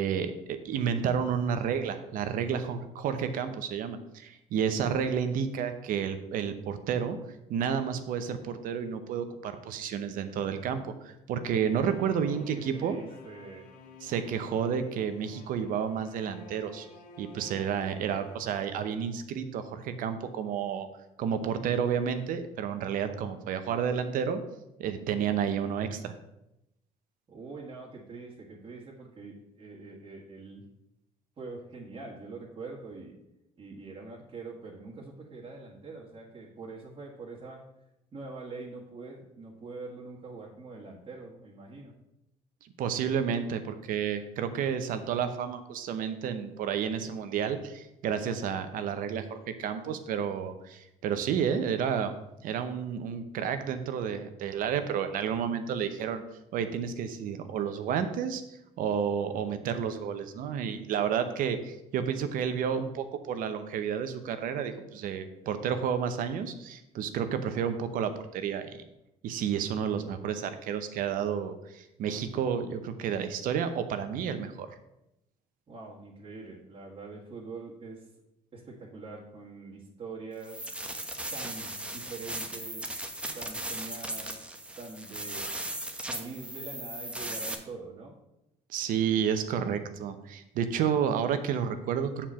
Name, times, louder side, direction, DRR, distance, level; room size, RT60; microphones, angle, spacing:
voice 1, 0.0-7.2 7.5-13.0 14.0-16.9 17.2-20.9 21.2-24.4 24.8-26.1 42.8-52.1 52.4-56.2 56.5-58.4 58.8-68.8 69.2-74.7 88.7-92.3, right 7 dB, 70° right, 9 dB, 0.8 m, -31 dB
sound 1, 11.5-19.2, left 4 dB, 70° left, 1.1 m, -52 dB
voice 2, 11.8-13.7 27.3-30.6 31.4-33.2 33.6-37.6 38.1-41.9 75.7-78.1 78.5-80.6 81.3-83.0 83.3-84.5 84.8-85.5 86.0-88.1, right 3 dB, 35° right, -5 dB, 1.8 m, -44 dB
sound 2, 80.4-87.5, right 1 dB, 5° right, 1.1 m, -37 dB
7.2 x 4.4 x 6.2 m, 0.87 s
supercardioid pair, 85°, 15 cm